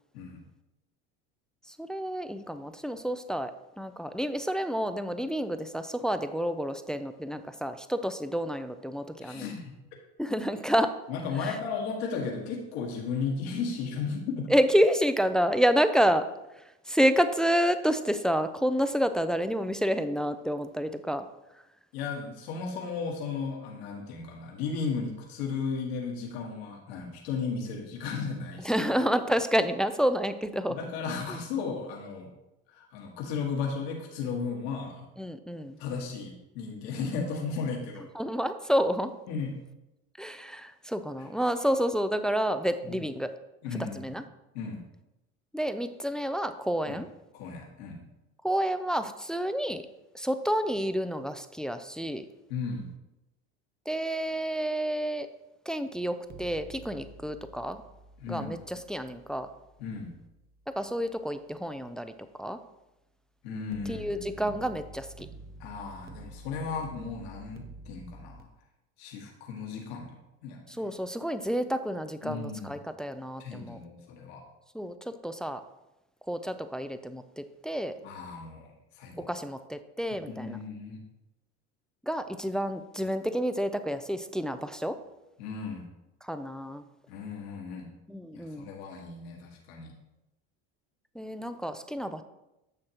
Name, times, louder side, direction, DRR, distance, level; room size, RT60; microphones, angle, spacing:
voice 1, 1.7-9.5 10.2-10.9 11.4-11.6 14.5-16.3 16.6-21.3 28.6-30.8 31.3-31.4 35.2-35.8 38.1-39.1 40.2-43.3 43.7-44.2 45.5-47.1 48.4-49.8 50.1-52.3 53.9-55.3 55.7-57.8 58.3-59.5 60.7-62.1 62.4-62.6 63.9-65.3 70.7-73.8 74.7-75.6 76.3-77.9 79.3-80.6 82.0-85.0 86.2-86.8 88.1-88.7 91.1-92.2, equal, ahead, 10 dB, 0.4 m, -29 dB
voice 2, 9.2-9.7 11.1-14.5 21.9-28.9 30.7-32.3 32.7-35.1 35.8-38.0 39.3-39.5 42.9-43.0 43.6-44.1 44.5-44.8 46.9-47.0 47.3-48.0 52.5-52.9 58.2-58.5 59.8-60.1 63.4-64.5 65.6-68.5 69.0-70.2 70.4-70.8 72.2-72.7 73.4-74.4 78.0-79.3 80.3-81.0 85.4-85.9 87.1-87.9 88.3-90.0, left 5 dB, 80° left, 0 dB, 1.6 m, -35 dB
sound 1, 56.2-61.3 63.7-68.4, right 2 dB, 30° right, 0.8 m, -49 dB
9.9 x 6.5 x 2.9 m, 0.94 s
supercardioid pair, 90°, 31 cm